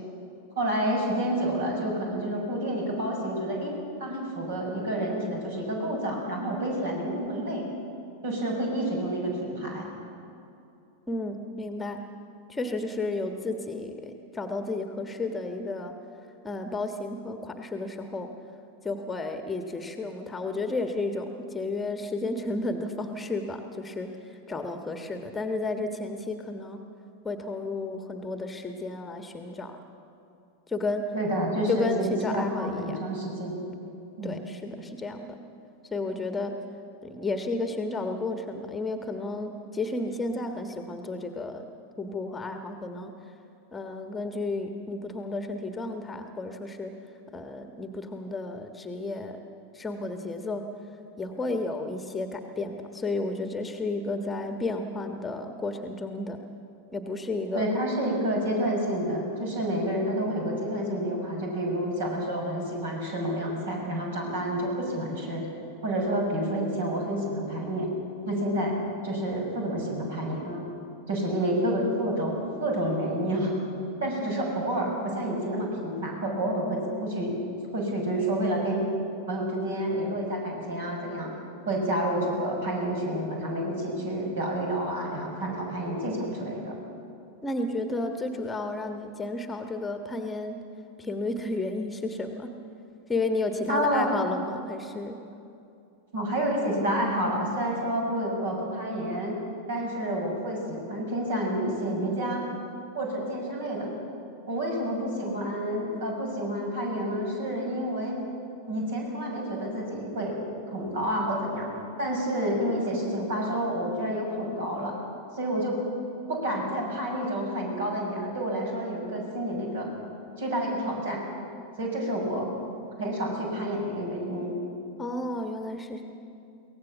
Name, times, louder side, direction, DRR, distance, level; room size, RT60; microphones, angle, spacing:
voice 1, 0.6-3.7 4.0-7.6 8.2-9.9 31.1-33.6 34.2-34.3 57.5-65.4 65.8-67.9 68.3-68.7 69.0-70.6 71.1-73.5 74.0-77.4 77.7-78.8 79.3-81.3 81.6-86.7 93.7-94.1 96.1-99.4 99.7-102.4 102.9-103.9 104.5-108.2 108.7-110.4 110.7-114.9 115.3-115.8 116.3-119.9 120.4-121.2 121.8-122.5 123.0-124.5, right 1 dB, 60° right, 0 dB, 6.5 m, -29 dB
voice 2, 11.1-12.0 12.5-15.9 16.4-18.3 18.8-26.8 27.2-29.7 30.7-31.0 31.7-33.0 34.2-35.3 35.9-36.5 37.0-41.6 42.0-43.1 43.7-46.9 47.3-49.4 49.7-50.6 51.2-56.4 56.9-57.6 87.4-90.6 91.0-92.5 93.1-95.2 125.0-126.0, left 2 dB, 10° left, 6 dB, 1.4 m, -32 dB
23.0 x 18.0 x 7.2 m, 2.6 s
figure-of-eight pair, 90°, 0 cm